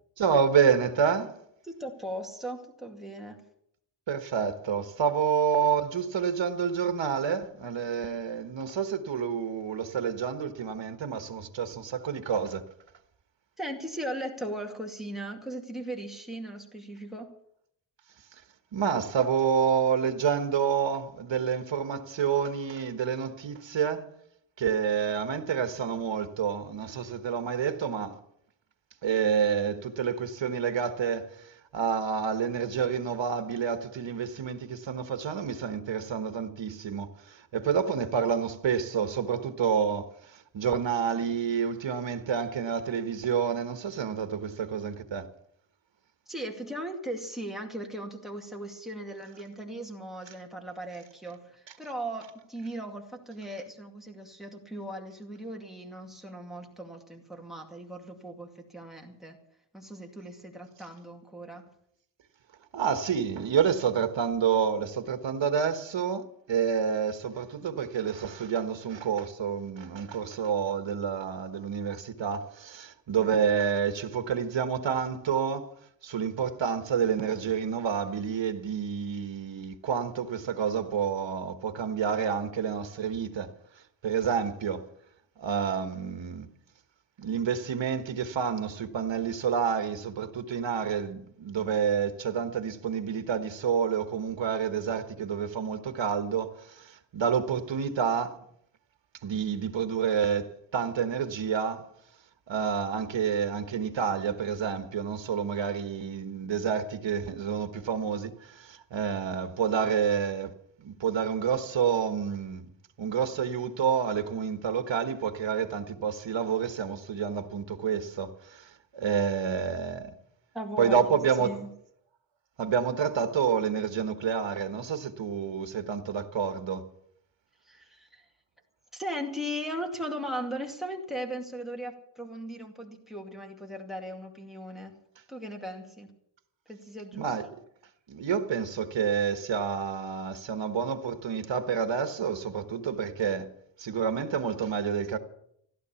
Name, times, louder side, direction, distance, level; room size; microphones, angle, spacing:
voice 1, 0.2-1.3 4.1-12.6 18.7-24.1 24.6-28.2 29.0-45.3 62.7-75.7 76.0-83.5 84.0-84.8 85.4-86.5 87.2-98.4 99.2-101.9 102.5-112.7 113.0-120.1 120.8-121.6 122.6-126.9 137.2-137.4 138.1-143.5 143.8-145.2, right 7 dB, 75° right, 1.4 m, -29 dB
voice 2, 1.6-3.4 13.6-17.3 46.3-59.4 59.7-61.6 120.5-121.7 127.7-128.2 128.9-134.9 135.3-136.1 136.7-137.4, equal, ahead, 2.2 m, -38 dB
15.5 x 12.0 x 7.1 m
wide cardioid pair, 170°, 44 cm